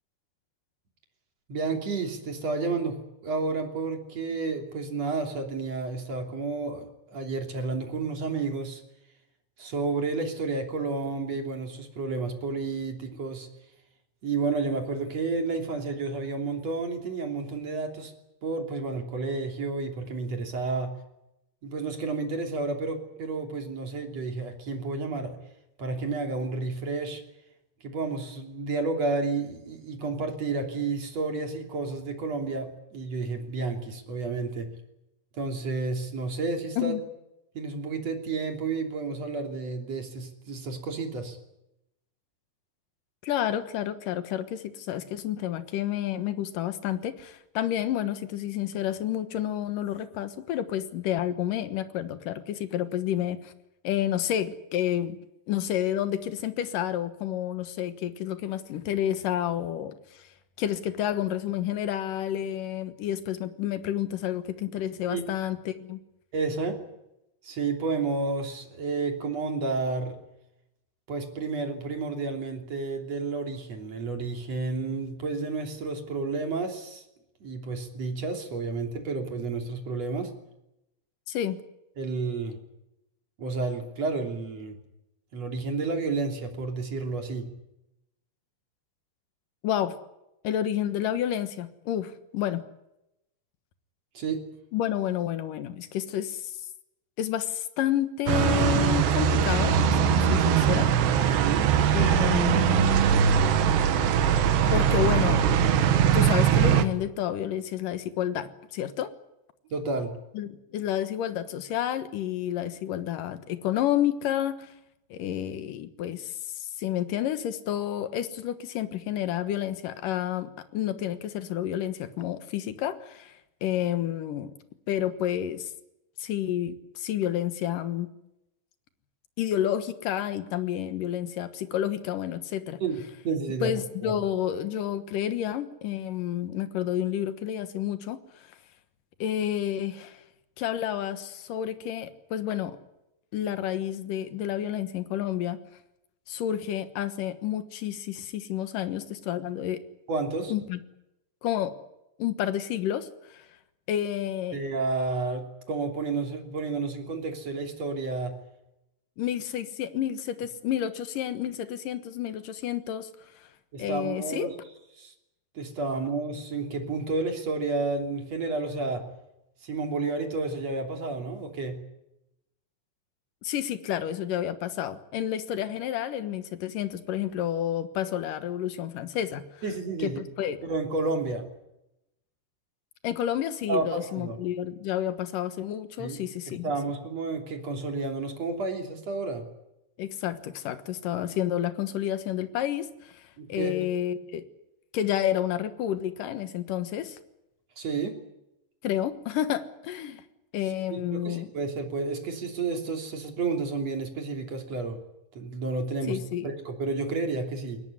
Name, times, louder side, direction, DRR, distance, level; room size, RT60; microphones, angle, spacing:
voice 1, 1.5-8.8 9.6-13.5 14.2-18.1 18.4-20.9 21.6-25.3 25.8-27.2 27.8-34.7 35.3-36.9 37.6-41.4 65.1-65.2 66.3-66.8 67.4-70.2 71.1-77.0 77.4-80.3 82.0-82.6 83.4-84.8 85.3-87.5 94.1-94.4 101.3-101.7 109.7-110.1 132.8-133.7 134.1-134.2 150.1-150.5 154.5-158.3 163.7-164.6 165.0-165.1 165.6-169.0 169.6-171.8 179.6-180.2 180.6-181.5 183.7-184.4 186.0-186.2 186.5-189.5 193.4-193.8 197.8-198.2 200.9-205.0 205.3-206.2 206.4-207.8, right 3 dB, 40° right, 4 dB, 3.6 m, -31 dB
voice 2, 43.2-53.5 53.8-55.2 55.5-60.3 60.6-66.0 81.3-81.6 89.6-89.9 90.4-92.6 94.7-96.5 97.2-99.8 100.2-100.9 101.2-101.3 101.9-102.9 104.7-105.5 106.1-109.1 110.3-114.7 115.1-124.5 124.9-125.7 126.2-128.1 129.4-132.8 133.6-138.5 139.2-140.2 140.6-142.8 143.3-145.6 146.3-149.8 150.5-150.8 151.4-151.7 152.2-153.5 153.9-154.6 159.2-163.1 163.4-163.5 163.8-164.5 173.4-179.6 180.0-180.6 183.0-186.7 190.0-194.4 194.9-197.2 198.8-200.2 200.5-201.5 206.1-206.5, left 11 dB, 65° left, 11 dB, 2.2 m, -30 dB
sound 1, 98.3-106.9, right 8 dB, 70° right, 3.3 m, -21 dB
22.0 x 19.5 x 9.8 m, 0.87 s
omnidirectional pair, 5.6 m